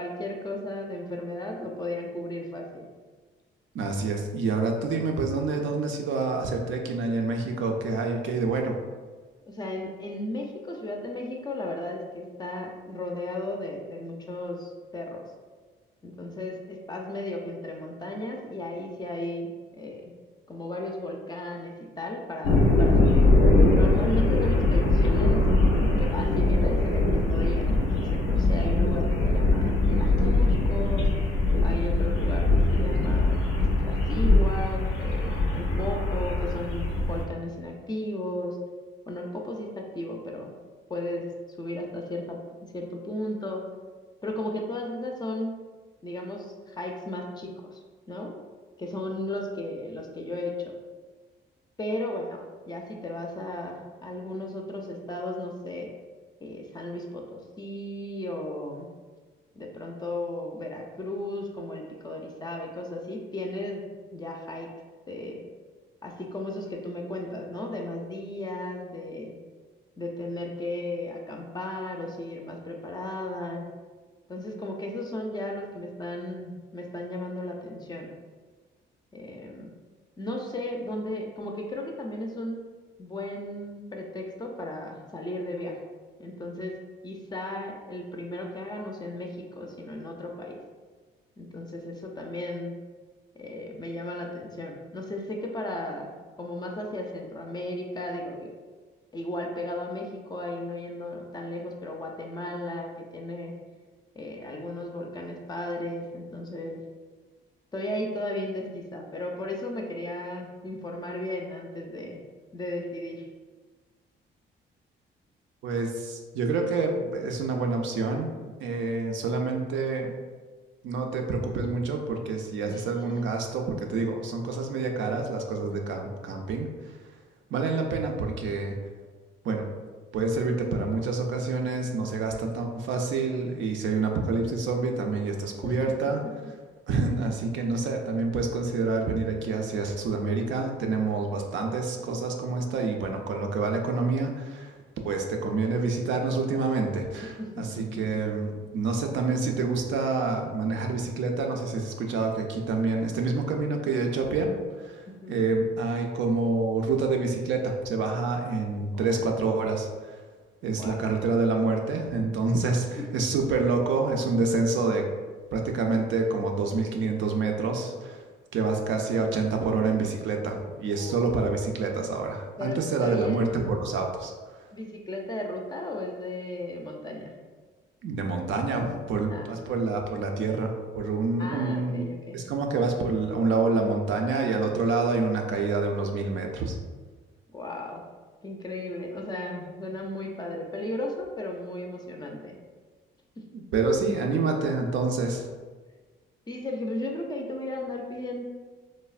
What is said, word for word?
cualquier cosa de enfermedad lo podría cubrir fácil. Así es. Y ahora tú dime, pues, ¿dónde, dónde has ido a hacer trekking allá en México? ¿Qué hay, qué hay de bueno? O sea, en, en México, Ciudad de México, la verdad es que está rodeado de, de muchos cerros. Entonces estás medio que entre montañas y ahí sí hay eh, como varios volcanes y tal para, para subir. Normalmente son expediciones que vas y vienes dependiendo de ellas. No sé, hay un lugar que se llama Tlajomulco, hay otro lugar que se llama Iztaccíhuatl, eh, el Popo, que son volcanes inactivos. Bueno, el Popo sí está activo, pero puedes subir hasta cierta, cierto punto. Pero como que todas esas son, digamos, hikes más chicos, ¿no? Que son los que, los que yo he hecho. Pero bueno, ya si te vas a algunos otros estados, no sé, eh, San Luis Potosí o de pronto Veracruz, como el Pico de Orizaba y cosas así, tienes ya hikes de, así como esos que tú me cuentas, ¿no? De más días, de, de tener que acampar o seguir más preparada. Entonces, como que esos son ya los que me están, me están llamando la atención. Eh, no sé dónde, como que creo que también es un buen pretexto para salir de viaje. Entonces, quizá el primero que haga no sea en México, sino en otro país. Entonces, eso también eh, me llama la atención. No sé, sé que para, como más hacia Centroamérica, digo que igual pegado a México, ahí no yendo tan lejos, pero Guatemala, que tiene eh, algunos volcanes padres, entonces estoy ahí todavía indecisa, pero por eso me quería informar bien antes de, de decidir. Pues yo creo que es una buena opción. Eh, solamente no te preocupes mucho porque si haces algún gasto, porque te digo, son cosas media caras, las cosas de cam- camping, valen la pena porque, bueno, puede servirte para muchas ocasiones, no se gasta tan fácil y si hay un apocalipsis zombie también ya estás cubierta. Así que no sé, también puedes considerar venir aquí hacia Sudamérica. Tenemos bastantes cosas como esta y bueno, con lo que va la economía, pues te conviene visitarnos últimamente. Así que no sé también si te gusta manejar bicicleta, no sé si has escuchado que aquí también, este mismo camino que yo he hecho a pie, eh, hay como ruta de bicicleta, se baja en tres cuatro horas. Es la carretera de la muerte, entonces es súper loco, es un descenso de prácticamente como dos mil quinientos metros, que vas casi a ochenta por hora en bicicleta, y es solo para bicicletas ahora. Pero Antes era de la muerte por los autos. ¿bicicleta de ruta o es de montaña? De montaña, por, vas Ah, por la, por la tierra, por un, ah, ok, un- es ok. como que vas por a un lado de la montaña y al otro lado hay una caída de unos mil metros. Wow, increíble. O sea, suena muy padre. Peligroso, pero muy emocionante. Pero sí, anímate entonces. Sí, Sergio, pues yo creo que ahí te voy a andar pidiendo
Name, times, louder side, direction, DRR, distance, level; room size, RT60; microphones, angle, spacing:
voice 1, 0.0-2.9 9.5-15.3 16.0-20.1 20.5-23.2 23.7-25.4 26.0-31.1 31.6-38.6 39.1-40.5 40.9-41.3 41.6-42.4 42.7-43.6 44.2-45.5 46.0-47.8 48.1-48.3 48.8-50.8 51.8-55.9 56.4-58.9 59.5-63.8 64.1-64.7 65.1-65.4 66.0-69.3 70.0-73.7 74.3-78.1 79.1-79.7 80.2-82.6 83.0-85.8 86.2-86.7 87.0-90.6 91.4-92.8 93.3-96.1 96.4-98.5 99.1-103.5 104.1-106.8 107.7-112.2 112.5-113.3 122.7-123.1 125.7-126.0 135.6-135.9 147.4-147.6 155.2-155.4 158.9-159.3 160.7-161.0 170.9-171.1 172.6-173.4 174.7-177.3 179.3-179.5 181.4-182.4 187.5-188.0 188.4-192.6 193.4-193.5 196.5-198.4, left 1 dB, 20° left, 1 dB, 0.4 m, -35 dB
voice 2, 3.7-8.8 115.6-118.3 118.6-120.1 120.8-126.7 127.5-128.8 129.4-129.6 130.1-136.2 136.9-144.7 145.0-155.0 155.3-160.2 160.6-165.1 165.5-168.2 168.5-174.6 178.0-182.0 182.3-186.8 193.5-195.5, right 3 dB, 70° right, 3 dB, 0.4 m, -27 dB
sound 1, 22.4-37.2, left 2 dB, 85° left, 0.5 m, -22 dB
3.1 x 2.0 x 2.4 m, 1.4 s
cardioid pair, 90°, 20 cm